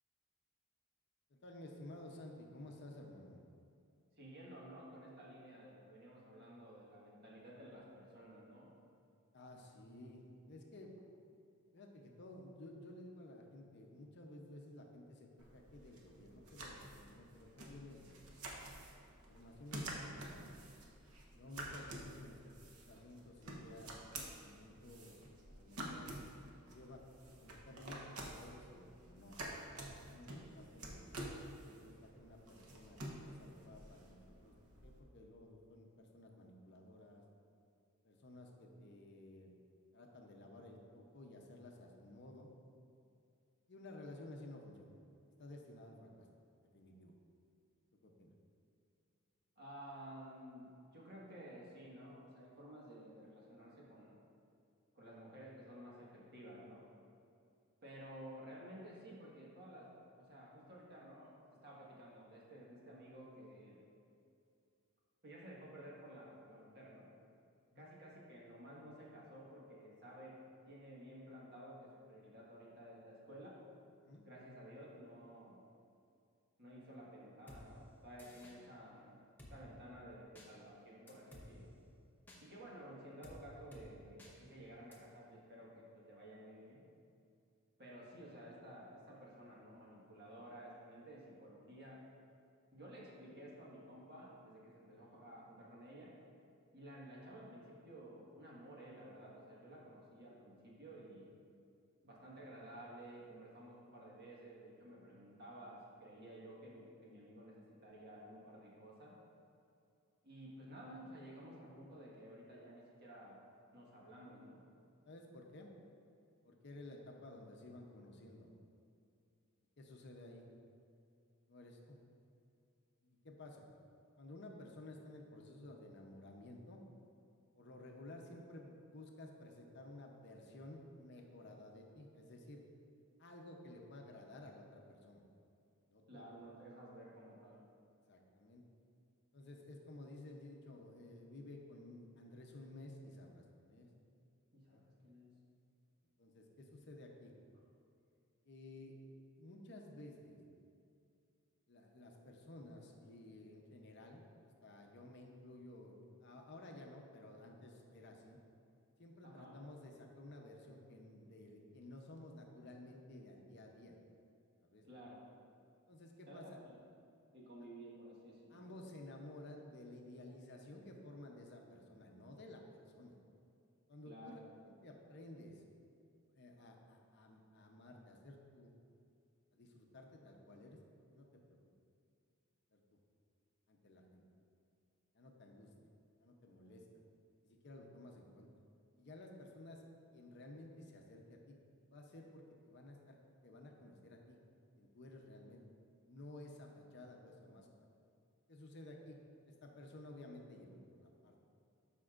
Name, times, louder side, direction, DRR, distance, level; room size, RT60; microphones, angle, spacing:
voice 1, 1.3-3.4 9.3-11.0 11.7-18.4 19.3-20.4 21.3-23.9 24.2-25.2 25.5-26.1 26.6-29.4 30.0-34.5 34.8-37.2 38.0-39.6 39.9-42.5 43.7-44.9 45.4-46.3 46.7-47.1 48.0-48.3 67.7-67.9 74.0-74.2 115.0-115.7 116.4-118.5 119.8-120.5 121.5-122.0 123.0-123.7 124.2-126.8 127.5-132.6 133.2-135.2 135.9-136.2 138.1-138.6 139.3-143.9 144.6-144.8 146.2-147.3 148.5-148.9 149.4-150.4 151.7-158.4 159.0-163.9 164.6-164.8 165.9-166.6 168.5-173.1 173.9-175.6 176.3-178.7 179.5-180.8 181.1-181.6 182.7-183.0 183.7-184.2 185.1-185.7 186.2-187.0 187.4-188.5 189.0-189.8 190.1-191.6 191.9-193.2 193.4-194.4 194.8-195.6 196.1-197.9 198.5-199.2 199.4-201.5, left 1 dB, 50° left, 1 dB, 0.7 m, -54 dB
voice 2, 4.2-8.7 49.6-54.2 54.9-56.9 57.8-59.9 60.2-61.4 61.6-63.9 65.2-67.1 67.7-70.4 70.7-73.6 74.2-75.6 76.6-79.2 79.5-81.7 82.4-86.8 87.8-92.1 92.7-96.1 96.7-101.3 102.0-109.2 110.2-113.4 113.7-114.6 136.1-137.6 144.5-145.3 159.2-159.6 164.8-165.2 166.3-166.8 167.3-168.7 174.0-174.4, right 1 dB, 50° right, -5 dB, 1.6 m, -54 dB
sound 1, 15.4-35.0, right 1 dB, 80° right, 1.0 m, -50 dB
Drum kit, 77.5-77.6 78.2-78.6 79.4-79.5 80.4-80.5 81.1-81.5 82.3-82.4 83.2-83.4 83.7-83.9 84.2-84.3 84.9-85.0, left 1 dB, 10° left, 0.9 m, -55 dB
12.5 x 5.2 x 2.5 m, 2.5 s
head